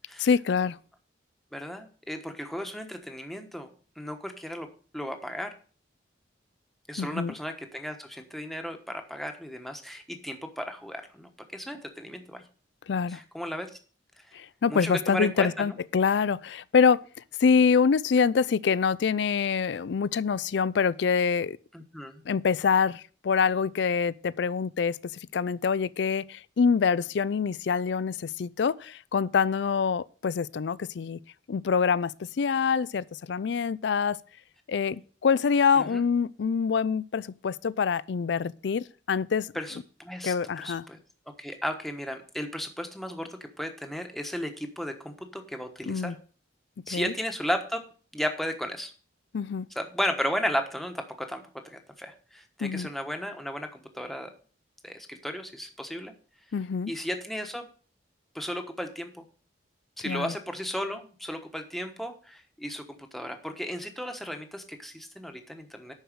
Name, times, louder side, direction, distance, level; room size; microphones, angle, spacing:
voice 1, 0.2-0.8 7.0-7.3 12.9-13.2 14.3-17.0 17.4-21.6 22.3-25.0 25.3-31.2 31.5-32.1 32.4-34.2 34.7-39.5 40.2-40.8 45.9-46.2 46.9-47.1 49.3-49.7 52.6-52.9 56.5-56.9 60.0-60.3, left 6 dB, 65° left, 0.4 m, -25 dB
voice 2, 1.5-3.7 4.0-4.7 4.9-5.5 6.9-12.4 13.1-13.8 14.7-15.7 21.7-22.2 35.7-36.1 39.5-41.0 41.4-46.2 46.9-47.8 48.1-48.9 49.7-54.3 54.8-56.1 56.9-57.7 58.3-59.2 60.0-65.9, equal, ahead, 1.2 m, -35 dB
11.0 x 4.7 x 6.6 m
head